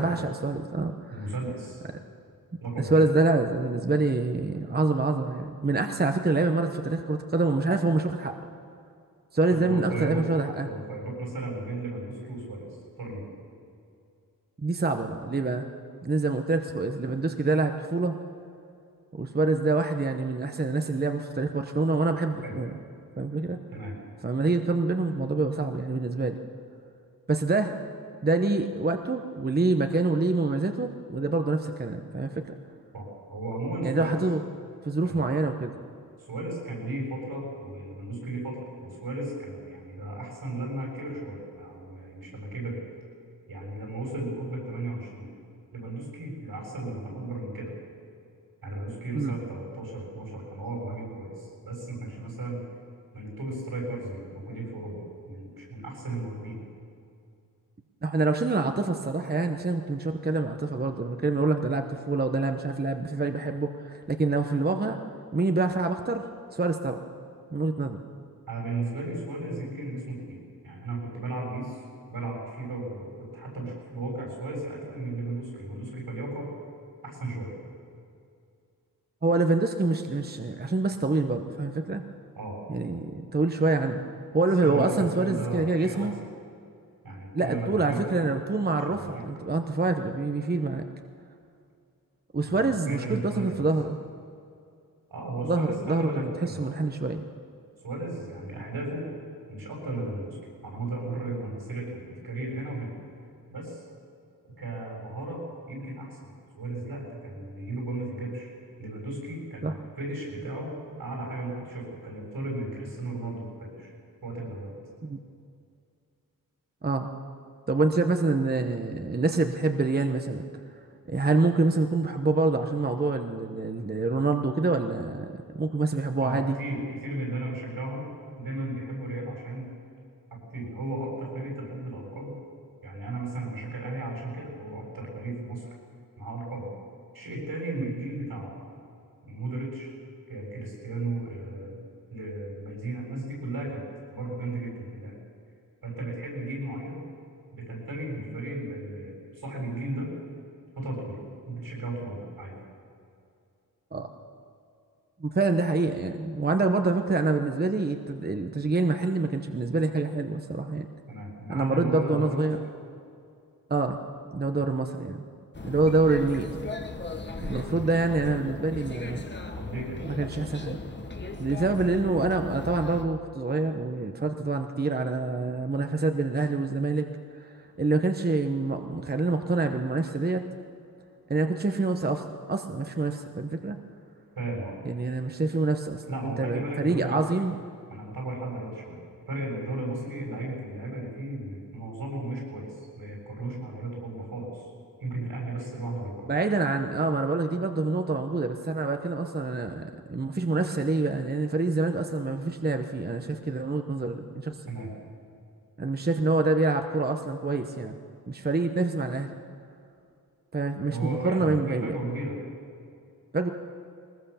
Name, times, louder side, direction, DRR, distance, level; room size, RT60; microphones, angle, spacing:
voice 1, 0.0-1.2 2.9-8.3 9.3-10.7 14.6-15.7 16.0-18.2 19.1-22.7 23.2-23.6 24.2-26.4 27.3-27.8 28.2-32.5 33.8-34.4 34.8-35.7 49.1-49.3 58.0-65.0 65.3-66.2 66.5-67.0 67.5-68.0 79.2-82.0 82.7-84.0 84.3-86.1 87.3-90.8 92.3-94.0 95.4-96.3 96.6-97.2 109.6-109.7 115.0-115.2 116.8-117.1 117.7-120.4 121.1-125.3 125.5-126.6 137.8-137.9 153.9-154.1 155.2-160.9 161.5-162.6 163.7-164.0 164.3-165.2 165.6-166.5 167.4-169.2 170.0-170.8 171.4-177.1 177.4-180.5 181.3-182.2 182.5-183.8 184.9-187.5 196.3-204.5 205.8-208.0 208.3-209.3 210.5-211.9 213.3-213.5, right 3 dB, 25° right, 6 dB, 1.0 m, -26 dB
voice 2, 1.1-1.8 2.6-3.1 9.5-10.3 10.6-13.3 22.4-22.6 23.7-24.0 32.9-34.2 35.0-35.4 36.3-42.8 43.5-45.3 45.7-47.7 48.6-52.6 53.1-56.6 68.5-70.4 70.6-71.8 72.1-76.5 77.0-77.5 82.4-82.6 84.6-86.1 87.0-88.2 88.9-89.2 92.4-93.6 95.1-96.7 97.8-99.1 99.5-100.4 100.6-102.9 103.5-103.8 104.6-105.4 105.7-106.3 106.6-108.5 108.8-110.7 111.0-113.9 114.2-114.7 126.2-128.1 128.4-129.7 130.3-132.4 132.8-135.7 136.2-136.7 137.1-138.6 139.3-139.9 140.3-141.8 142.1-143.8 144.1-145.1 145.8-147.0 147.5-150.1 150.8-151.2 151.5-152.6 161.1-162.5 167.7-167.8 169.6-170.0 184.4-184.8 186.1-187.5 187.9-194.7 195.0-196.3 204.7-204.9 210.9-212.4, right 2 dB, 80° right, -1 dB, 7.7 m, -35 dB
sound 1, 165.5-173.1, left 3 dB, 30° left, 1.3 m, -37 dB
22.0 x 20.5 x 7.0 m, 2.4 s
wide cardioid pair, 140°, 36 cm